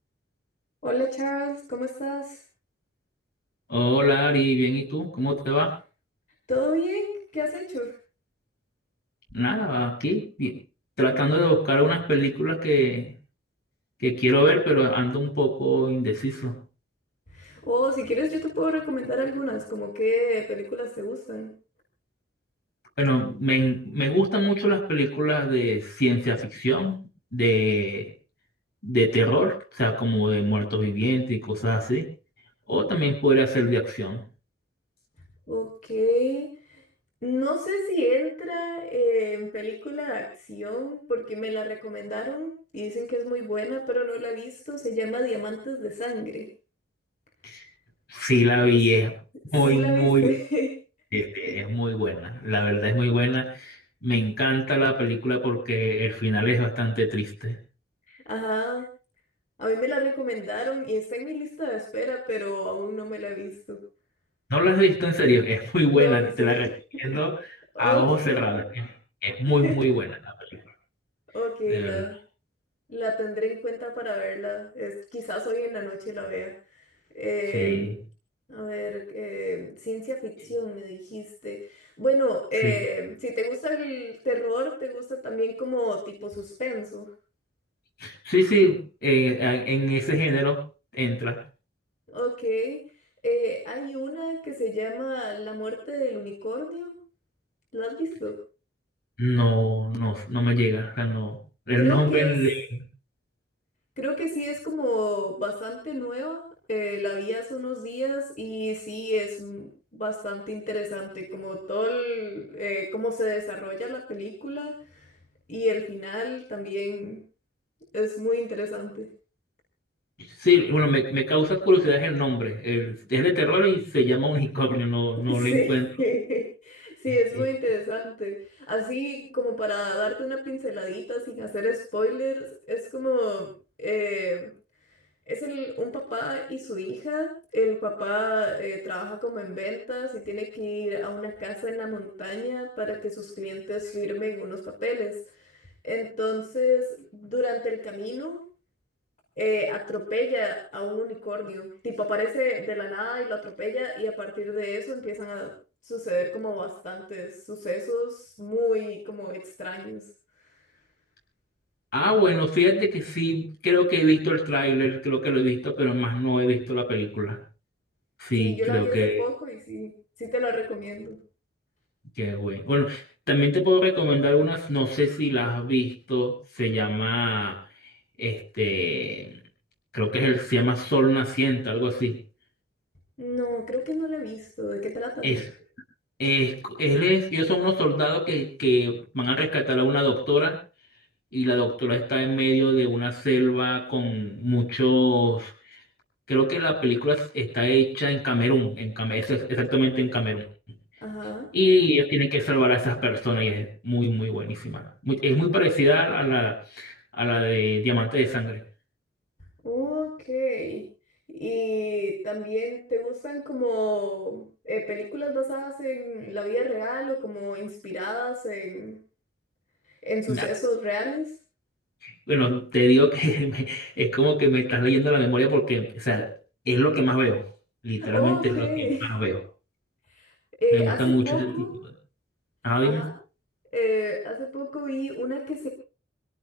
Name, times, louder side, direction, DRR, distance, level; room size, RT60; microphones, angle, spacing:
voice 1, 0.8-2.4 6.5-7.9 17.3-21.5 35.5-36.8 37.2-46.5 48.6-48.8 49.6-50.7 58.1-58.9 59.6-63.8 65.9-66.6 67.7-68.6 69.6-70.0 71.3-72.2 72.9-76.5 77.1-77.9 78.5-87.1 92.1-92.8 93.2-96.9 97.7-98.3 101.8-102.4 104.0-106.4 106.7-115.1 115.5-117.2 117.9-119.1 125.2-133.5 133.8-134.5 135.3-145.2 145.8-148.4 149.4-155.5 155.8-160.0 168.4-169.9 170.2-171.2 183.2-185.3 201.0-201.5 209.6-210.8 211.3-219.0 220.0-221.3 228.0-229.1 230.2-230.3 230.6-231.7 232.8-233.1 233.7-235.7, left 1 dB, 45° left, 0 dB, 5.4 m, -29 dB
voice 2, 3.7-5.7 9.3-10.6 11.0-13.1 14.0-16.6 23.0-27.0 27.3-28.1 28.8-32.1 32.7-34.2 47.4-47.6 48.1-49.1 49.5-50.3 51.1-53.7 54.0-57.6 64.5-66.7 67.0-68.9 69.2-70.2 71.7-72.0 77.5-77.9 82.6-82.7 88.0-90.6 90.9-91.4 99.2-101.4 101.7-102.6 120.4-125.9 127.3-127.4 161.9-167.4 168.2-169.2 172.2-177.6 178.2-179.4 179.9-182.2 185.2-185.5 186.2-190.6 191.3-195.5 196.3-200.4 201.5-208.6 220.3-220.4 222.0-226.3 226.7-227.4 227.8-229.3 230.7-231.5 232.6-233.1, equal, 60° left, 2 dB, 7.3 m, -23 dB
28.5 x 18.0 x 2.4 m, 0.33 s
head